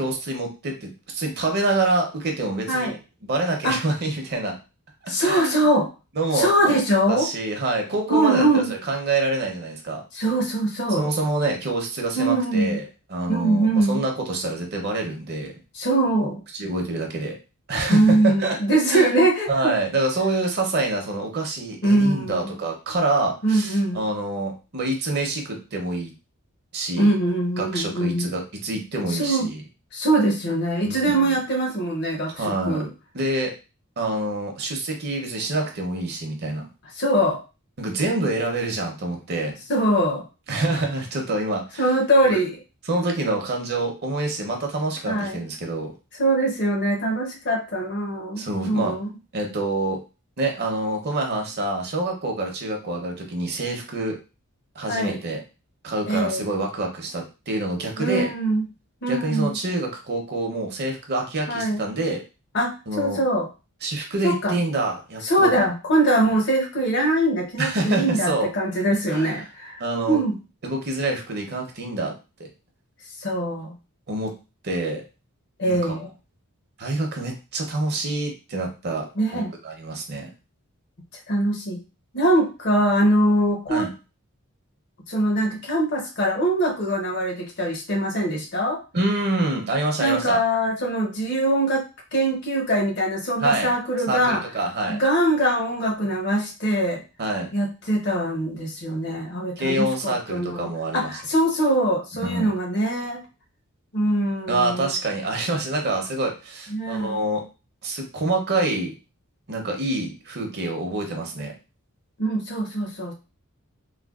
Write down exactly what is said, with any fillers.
教室に持ってって普通に食べながら受けても別にバレなければいいみたいなそうそうのもそうでしょ。だし、はい、高校までだったらそれ考えられないじゃないですか。そうそうそう。そもそもね教室が狭くて、うん、あの、うんうん、そんなことしたら絶対バレるんで、そう口動いてるだけでうんですよね。はい、だからそういう些細なそのお菓子でいいんだとかから、うんうん、あの、まあ、いつ飯食ってもいいし、うんうんうんうん、学食いつがいつ行ってもいいし、そう、そうですよね。いつでもやってますもんね、学食。はい、で、あの出席別にしなくてもいいしみたいな。そう。なんか全部選べるじゃんと思って。そう。ちょっと今。その通り。その時の感情を思い出してまた楽しくなってきてるんですけど、はい、そうですよね、楽しかったな。そう、うん、まあえっとねあのこの前話した小学校から中学校上がる時に制服初めて買うからすごいワクワクしたっていうのの逆で、はいえー、逆にその中学高校も制服が飽き飽きしてたんで、はい、あそうそう私服で行っていいんだやっそうだ今度はもう制服いらないんだ着なくていいんだって感じですよね。あの、うん、動きづらい服で行かなくていいんだってそう思って、えー、なんか大学めっちゃ楽しいってなった記憶がありますね。めっちゃ楽しい。なんかあのこ、はい、そのなんてキャンパスから音楽が流れてきたりしてませんでした？うん、ありましたありました。なんかその自由音楽研究会みたいなそんなサークルが、はい、サークルとか、はい、ガンガン音楽流してやってたんですよね。はい、軽音サークルとかもありました。あ、そうそうそういうのがね。うん。ああ確かにありました。なんかすごい、ね、あのす細かいなんかいい風景を覚えてますね。うんそうそうそう。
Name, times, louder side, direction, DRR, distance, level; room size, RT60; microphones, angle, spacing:
voice 1, 0.0-2.9 3.3-4.6 5.0-5.7 6.2-6.7 7.1-10.0 11.0-12.8 13.1-15.5 16.5-17.3 17.7-18.6 18.9-19.1 19.5-26.1 26.7-27.1 27.6-29.6 30.8-31.1 32.4-32.8 33.1-33.5 34.0-36.6 37.8-39.5 40.5-41.9 42.2-42.4 42.9-45.9 48.4-49.0 49.3-50.0 50.4-54.2 54.8-55.4 55.8-58.3 59.1-62.2 62.9-63.2 63.8-65.6 67.6-68.5 69.1-69.4 69.8-70.2 70.6-72.1 72.4-72.5 74.1-74.3 74.6-75.0 75.6-76.0 76.8-79.0 79.6-80.3 83.7-83.9 88.9-90.4 93.4-93.7 94.1-95.0 97.2-97.5 99.6-101.1 102.2-102.5 104.5-107.4 107.8-109.0 109.5-111.5, right 2 dB, 50° right, 2 dB, 0.7 m, -26 dB
voice 2, 5.1-5.9 6.3-7.3 8.1-8.7 10.1-11.1 12.1-12.8 13.3-14.0 15.7-16.4 17.9-19.8 21.8-22.6 23.4-24.0 27.0-28.3 29.1-29.5 29.9-32.9 37.0-37.4 39.7-40.2 41.8-42.6 45.0-45.4 46.2-49.1 54.9-55.2 56.1-56.4 58.0-58.6 59.0-59.6 61.5-61.8 62.5-63.5 64.2-64.6 65.2-69.8 70.1-70.4 73.2-73.7 75.6-76.1 79.2-79.5 81.3-81.8 82.1-83.9 85.1-88.8 90.0-94.4 94.9-97.0 97.5-103.2 103.9-104.9 106.7-107.2 112.2-113.1, right 1 dB, 50° left, 2 dB, 0.7 m, -22 dB
3.2 x 2.2 x 2.3 m, 0.30 s
head